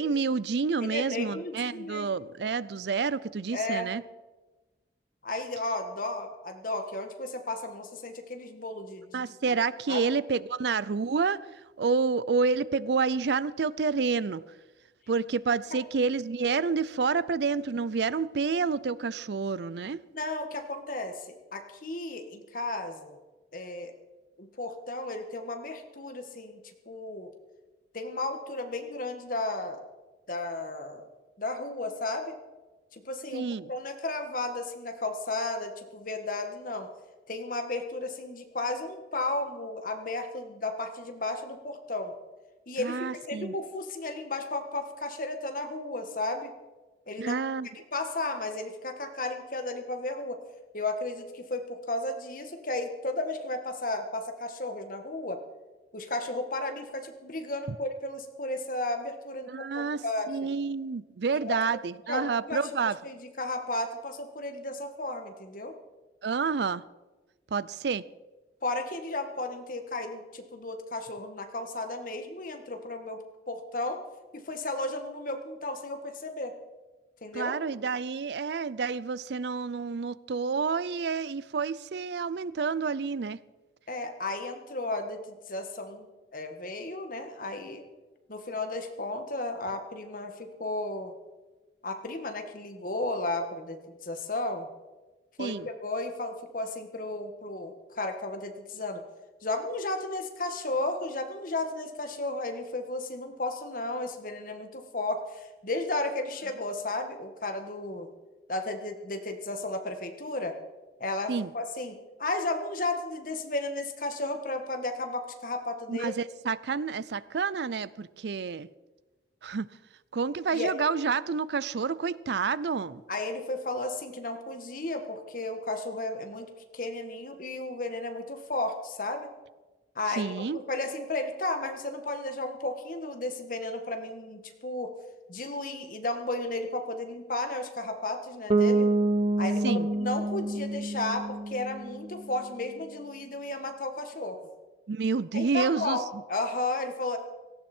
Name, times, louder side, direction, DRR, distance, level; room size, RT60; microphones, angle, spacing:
voice 1, 0.0-4.0 9.1-11.4 11.8-14.4 15.1-20.0 33.3-33.7 42.8-43.5 47.2-47.7 57.7-57.8 59.5-63.0 66.2-66.8 67.5-68.0 77.3-83.4 95.4-95.7 111.3-111.5 115.9-118.7 119.4-119.7 120.1-123.0 130.1-130.6 139.6-139.9 144.9-146.0, right 5 dB, 70° right, 19 dB, 0.5 m, -29 dB
voice 2, 0.8-2.1 3.5-3.9 5.2-9.2 9.9-10.1 20.1-23.2 23.5-23.9 24.4-26.6 26.9-27.3 27.9-29.8 30.3-31.1 31.4-32.3 32.9-36.9 37.3-42.1 42.7-46.5 47.1-47.4 47.9-50.4 50.7-55.4 55.9-59.5 59.8-60.3 61.4-61.6 62.1-62.7 63.0-65.7 68.6-73.2 73.5-74.0 74.3-76.6 77.2-77.5 83.9-86.1 86.3-87.8 88.3-91.2 91.8-94.7 95.4-99.0 99.4-108.1 108.5-110.5 111.0-116.1 120.5-120.7 123.1-126.5 126.7-129.3 130.0-134.9 135.3-138.9 139.4-144.4 145.3-147.2, left 2 dB, 50° left, 6 dB, 1.7 m, -33 dB
Bass guitar, 138.5-142.4, right 2 dB, 35° right, 0.9 m, -27 dB
17.5 x 15.0 x 4.4 m, 1.2 s
head